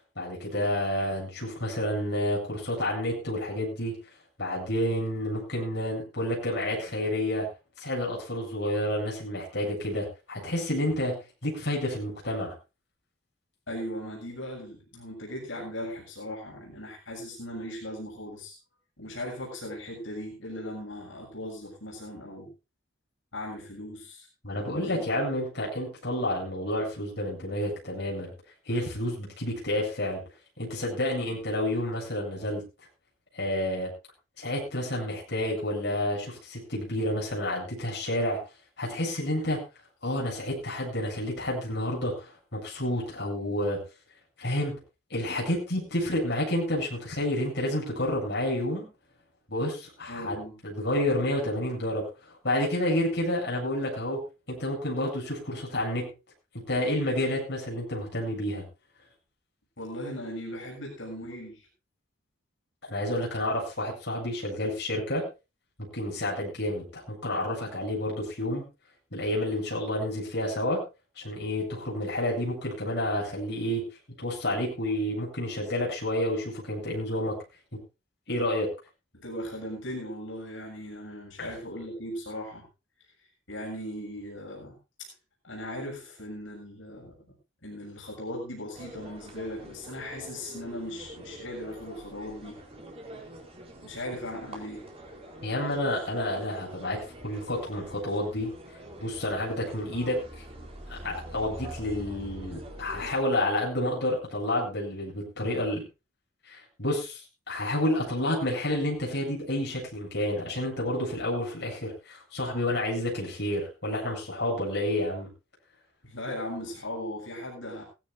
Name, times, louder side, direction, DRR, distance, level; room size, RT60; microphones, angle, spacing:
voice 1, 0.2-4.0 4.4-7.5 7.8-12.5 24.4-28.3 28.7-30.2 30.6-32.6 33.3-33.9 34.4-38.4 38.8-39.6 40.0-43.8 44.4-44.8 45.1-48.9 49.5-50.4 50.6-54.2 54.5-56.1 56.5-58.6 62.8-65.3 65.9-68.6 69.1-70.8 71.2-73.8 74.2-77.3 78.3-78.7 81.4-81.5 95.4-98.5 99.0-100.2 100.9-105.8 106.5-107.2 107.5-115.3, left 1 dB, 60° left, -2 dB, 8.0 m, -30 dB
voice 2, 13.7-18.6 19.0-22.5 23.3-24.3 24.6-25.1 50.0-50.6 59.8-61.7 79.1-82.6 83.5-85.1 85.4-87.1 87.6-92.6 93.8-94.8 116.0-117.8, left 1 dB, 75° left, -1 dB, 7.1 m, -38 dB
sound 1, 88.7-103.1, right 1 dB, 30° right, 4.1 m, -45 dB
18.0 x 16.0 x 2.7 m, 0.29 s
head